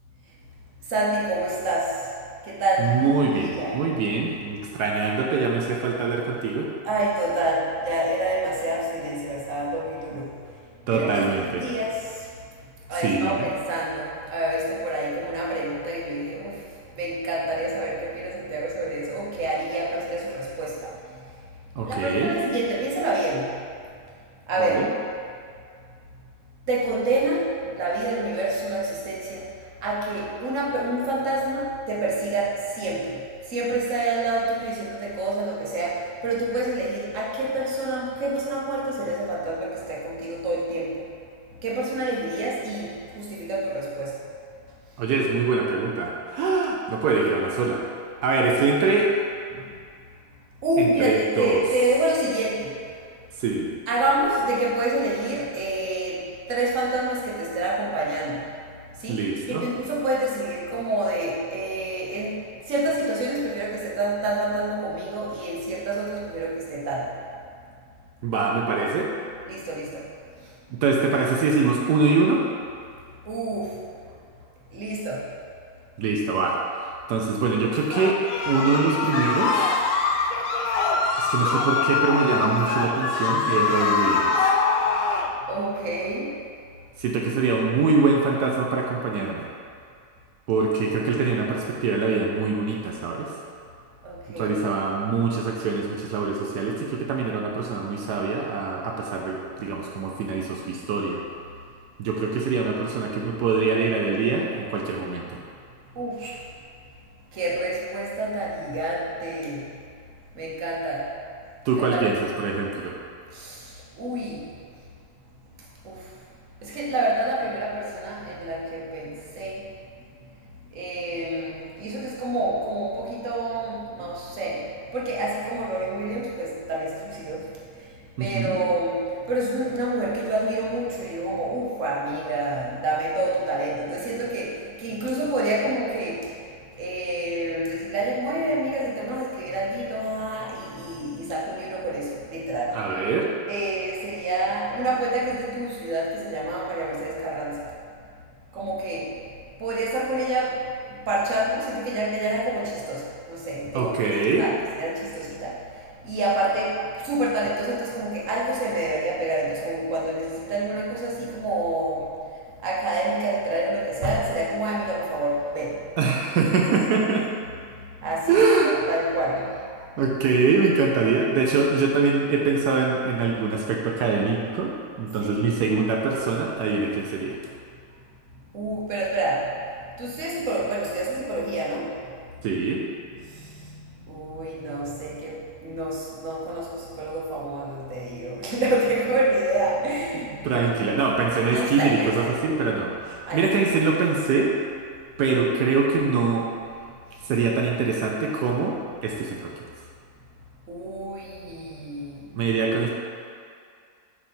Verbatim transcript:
Sandy, ¿cómo estás? ¿Qué tal Muy tu bien, día? muy bien. Extrañándote, ya me hacía falta hablar contigo. Ay, total, ya era demasiada abstinencia, estaba dando muy duro. Pero en estos Totalmente. días había estado Sí. pensando, había visto por ahí como una pregunta y yo dije, "Uf, me encantaría saber qué opina Santiago sobre eso o qué haría, cuál sería su respuesta. Ok. La pregunta es la siguiente, piénsala bien. A ver, Vale. te condena la vida, el universo, la existencia a que una, un fantasma te persiga siempre. Siempre está ahí al lado tuyo diciéndote cosas, lo que sea, pero tú puedes elegir a qué persona, qué persona muerta sería ese fantasma que esté contigo todo el tiempo. ¿Qué persona elegirías y justifica tu respuesta? Oye, es muy buena pregunta. ¡Ah! No puedo elegir una sola. A ver, estoy entre, Uh, mira, te, entre te, te dejo lo dos. siguiente. Sí. Hagamos de que puedes elegir eh, tres fantasmas que te estén acompañando, ¿sí? Que tú Listo. incluso puedes decidir como de, eh, en ciertas situaciones prefiero que esté tan, tan fantasma conmigo y en ciertas otras prefiero que esté tal. Va, me parece. Listo, listo. Entonces, ¿te parece si decimos uno y uno? Uf, listo. Listo, va. Entonces, bueno, yo creo que uno de los primeros, es que no sé por qué, pero me llama mucho la atención, es Robin Williams. Ok. Siento que sería un muy buen fantasma para acompañarme. Porque creo que él tenía una perspectiva de la vida muy bonita, ¿sabes? Ok. Realizaba muchas acciones, muchas labores sociales y creo que también era una persona muy sabia a, a pesar de, digamos, cómo finalizó su historia. Yo creo que sería una persona que me podría alegrar el día en cualquier momento. Uf, qué respuesta tan gigante. Me encanta. ¿Tú cuál Totalmente. piensas, por ejemplo? Uy, uf. Es que la verdad la primera persona en la que pensé, eh, y eso que es como, como un poquito, no sé, porque así como Robin Williams, pues también se suicidó, Ujú. pero, pero es una mujer que yo admiro mucho y digo como, uff, amiga, dame todo tu talento. Entonces siento que, que incluso podría como que eh, decirle a ella, muere amiga, si te vamos a escribir algo y, y, y saco un libro por eso, literal. A ver. Eh, sería una poeta que es de tu ciudad que se llama María Mercedes Carranza. Como que podría estar con ella parchando, siento que ella, ella era como chistosa, no sé, tengo Ok. como esos detalles, era chistosita. Y aparte, súper talentosa, entonces como que algo se me debería pegar, entonces como cuando necesitan una cosa así como académica, literaria, lo que sea, sería como, amiga, por favor, ven. Así, tal cual. Ok, me encantaría. De hecho, yo también he pensado en, en algún aspecto académico. Entonces, mi Sí. segunda persona, ahí de quién sería. Uh, pero espera, tú estudias psicología, bueno, estudias psicología, ¿no? Sí. Uy, no sé qué, no, no conozco psicólogos famosos, te digo, no tengo ni idea. Tranquila, no, pensé en Skinner y cosas así, pero no. Mira que ahí sí lo pensé, pero creo que no sería tan interesante como Stephen Hawking. Uy, Me iría con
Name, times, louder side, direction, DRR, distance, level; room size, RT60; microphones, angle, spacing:
voice 1, 0.9-2.1 2.4-2.9 3.3-3.8 6.8-10.3 10.9-12.3 12.9-16.6 16.9-21.3 21.9-23.5 24.5-24.8 26.7-29.5 29.8-40.9 41.6-44.2 49.5-49.7 50.6-52.8 53.9-56.2 56.5-58.5 59.0-62.4 62.7-67.1 69.5-70.0 73.2-73.8 74.7-75.2 85.5-86.3 94.0-94.6 105.9-106.4 107.3-109.7 110.3-111.1 111.7-112.1 113.3-114.5 115.8-116.1 116.6-119.6 120.7-124.6 124.9-127.5 127.8-127.9 128.2-136.4 136.8-142.8 143.5-147.7 148.5-149.1 149.6-150.6 150.9-155.6 156.0-162.1 162.6-165.8 167.8-168.3 168.6-169.7 175.2-175.4 178.5-179.5 180.0-182.0 183.2-183.8 184.1-191.1 191.5-192.3 193.3-193.5 200.7-202.2, right 1 dB, 55° right, -5 dB, 1.3 m, -27 dB
voice 2, 2.8-6.7 10.9-11.6 13.0-13.5 21.8-22.3 24.6-24.9 45.0-47.8 48.2-49.1 50.8-51.6 53.4-53.8 59.1-59.7 68.2-69.1 70.8-72.4 76.0-76.6 77.1-78.2 78.5-79.8 81.2-84.3 87.0-89.5 90.5-93.3 94.3-101.2 102.0-105.4 111.6-112.9 128.2-128.6 142.7-143.3 153.7-154.5 166.0-167.3 168.3-168.7 170.0-177.4 182.4-182.8 190.4-194.5 195.2-196.5 197.2-198.7 199.0-199.5 202.3-202.9, right 4 dB, 85° right, -1 dB, 1.2 m, -23 dB
sound 1, 77.9-85.3, left 4 dB, 90° left, 0.5 m, -23 dB
7.1 x 3.4 x 4.3 m, 2.2 s
omnidirectional pair, 1.7 m